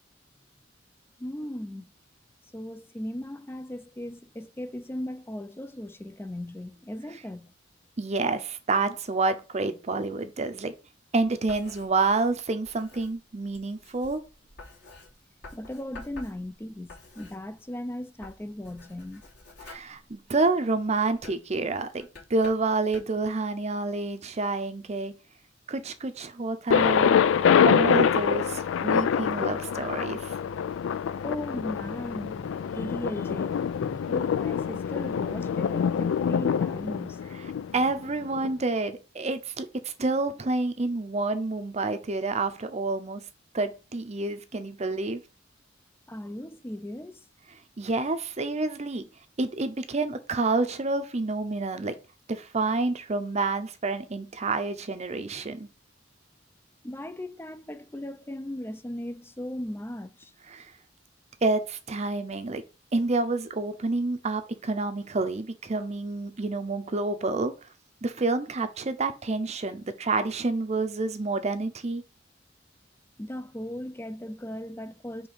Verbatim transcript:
Hmm. So, cinema as esca- escapism but also social commentary, isn't it? Yes, that's what great Bollywood does. Like entertains while saying something meaningful. What about the nineties? That's when I started watching. The romantic era, like Dilwale Dulhania Le Jayenge, Kuch Kuch Hota Hai, all those weeping love stories. Oh man, D D L J. Even my sister watched it multiple times. Everyone did. It's it's still playing in one Mumbai theater after almost thirty years. Can you believe? Are you serious? Yes, seriously. It it became a cultural phenomenon, like defined romance for an entire generation. Why did that particular film resonate so much? It's timing. Like India was opening up economically, becoming, you know, more global. The film captured that tension, the tradition versus modernity. The whole get the girl but also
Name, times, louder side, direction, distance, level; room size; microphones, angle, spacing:
voice 1, 1.2-1.9 2.5-7.5 15.5-19.3 31.2-37.2 46.1-47.2 56.8-60.3 73.2-75.3, left 1 dB, 10° left, 0.4 m, -37 dB
voice 2, 8.0-10.7 11.1-14.2 19.6-25.1 25.7-27.1 27.7-30.3 37.7-43.2 43.5-45.2 47.8-49.0 49.4-51.9 52.3-55.7 60.5-60.7 61.4-62.6 62.9-67.5 68.0-72.0, right 3 dB, 35° right, 0.6 m, -28 dB
Writing, 11.2-17.8 18.1-20.6 21.1-23.3, left 2 dB, 65° left, 2.8 m, -49 dB
Thunder, 26.7-38.5, left 7 dB, 80° left, 0.3 m, -25 dB
5.1 x 3.4 x 5.5 m
head